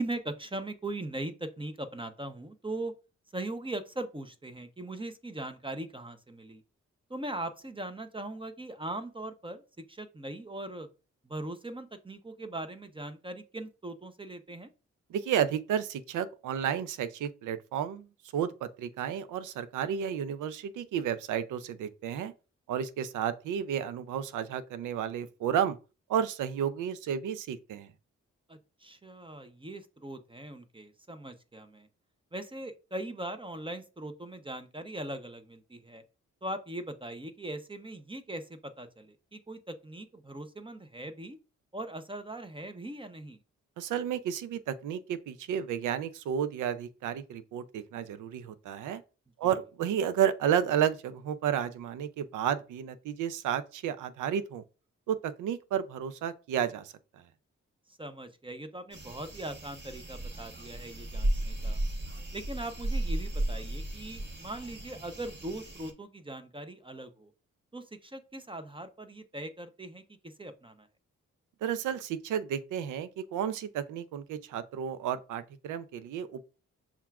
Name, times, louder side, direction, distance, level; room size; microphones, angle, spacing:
voice 1, 0.0-2.9 3.3-6.6 7.1-10.9 11.2-14.7 28.5-31.9 32.3-36.0 36.4-41.4 41.7-43.4 49.4-49.5 57.9-61.8 62.3-67.3 67.7-70.9, right 1 dB, 15° right, 0.6 m, -40 dB
voice 2, 15.1-18.1 18.3-22.3 22.7-25.8 26.1-27.9 43.8-49.0 49.4-54.6 55.1-57.2 71.6-76.5, right 9 dB, 80° right, 0.5 m, -32 dB
sound 1, 58.9-65.9, right 1 dB, 35° right, 1.3 m, -35 dB
7.0 x 2.3 x 2.3 m
supercardioid pair, 50°, 30 cm